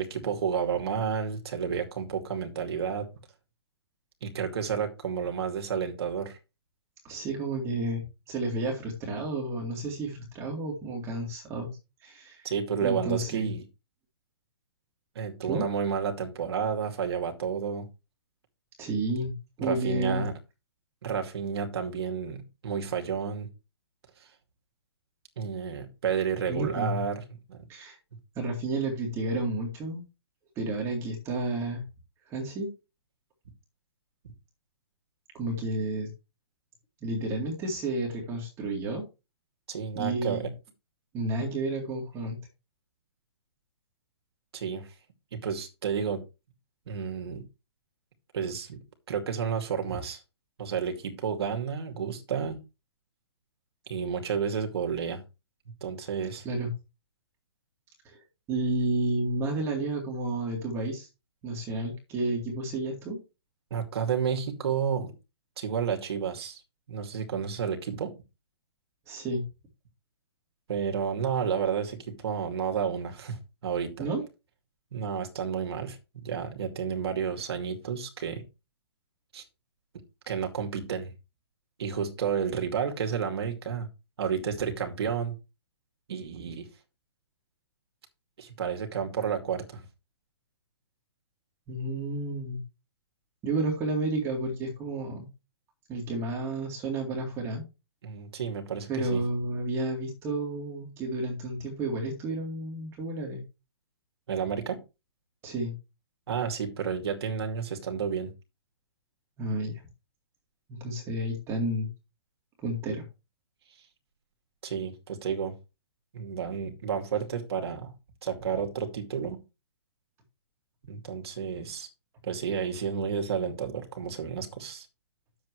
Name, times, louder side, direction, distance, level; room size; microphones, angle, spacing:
voice 1, 0.0-3.1 4.2-6.4 12.4-13.6 15.1-17.9 19.6-20.3 21.0-23.5 25.4-27.7 39.7-40.5 44.5-44.9 45.3-46.2 46.9-47.4 48.3-48.8 49.1-50.2 50.6-52.6 53.9-55.2 55.8-56.4 63.7-65.1 65.6-66.6 66.9-68.1 70.7-74.1 74.9-78.4 79.3-79.4 80.3-81.1 81.8-83.9 84.2-85.3 86.1-86.7 88.4-89.8 98.0-99.2 104.3-104.8 106.3-108.3 114.6-115.5 116.1-117.9 118.2-119.4 120.9-121.9 122.2-124.9, right 7 dB, 65° right, 2.4 m, -31 dB
voice 2, 7.0-11.7 12.0-12.5 12.8-13.5 15.4-15.6 18.8-20.3 26.5-27.0 27.7-28.0 28.4-30.0 30.6-31.8 32.3-32.7 35.3-36.1 37.0-39.0 39.9-40.5 41.1-42.4 56.4-56.7 58.0-58.2 58.5-61.1 61.4-63.2 69.1-69.4 74.0-74.3 91.7-92.6 93.4-95.3 95.9-97.6 98.9-103.4 105.4-105.7 109.4-109.8 110.7-111.9 112.6-113.0, right 2 dB, 15° right, 2.3 m, -31 dB
10.5 x 7.5 x 3.2 m
hypercardioid pair, 160°, 14 cm